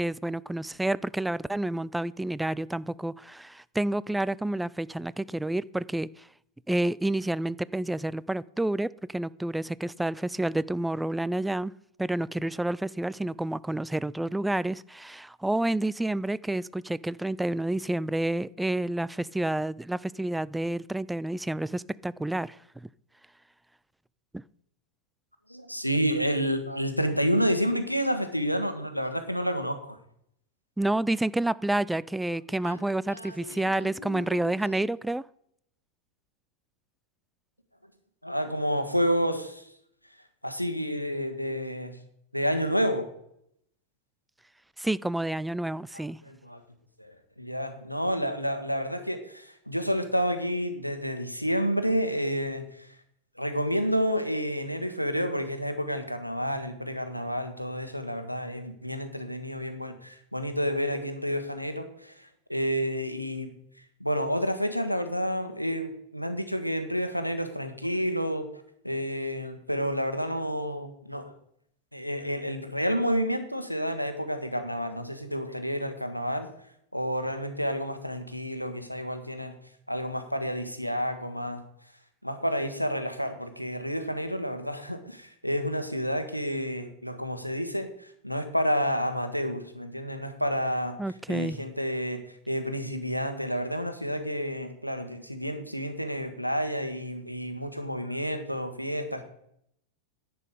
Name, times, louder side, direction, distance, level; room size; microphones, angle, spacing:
voice 1, 0.0-6.3 6.7-11.7 12.0-22.9 24.3-24.4 30.8-35.2 44.8-46.2 91.0-91.6, right 1 dB, 5° right, 0.3 m, -29 dB
voice 2, 25.5-30.0 32.6-32.8 33.1-34.8 38.2-39.6 40.4-42.0 42.3-43.1 45.9-46.6 47.0-52.9 53.4-63.5 64.0-68.5 68.8-71.3 71.9-76.5 76.9-79.6 79.9-81.6 82.2-90.9 91.3-92.2 92.5-99.2, equal, 90° left, 1.3 m, -30 dB
10.5 x 8.5 x 4.9 m
figure-of-eight pair, 90°, 0 cm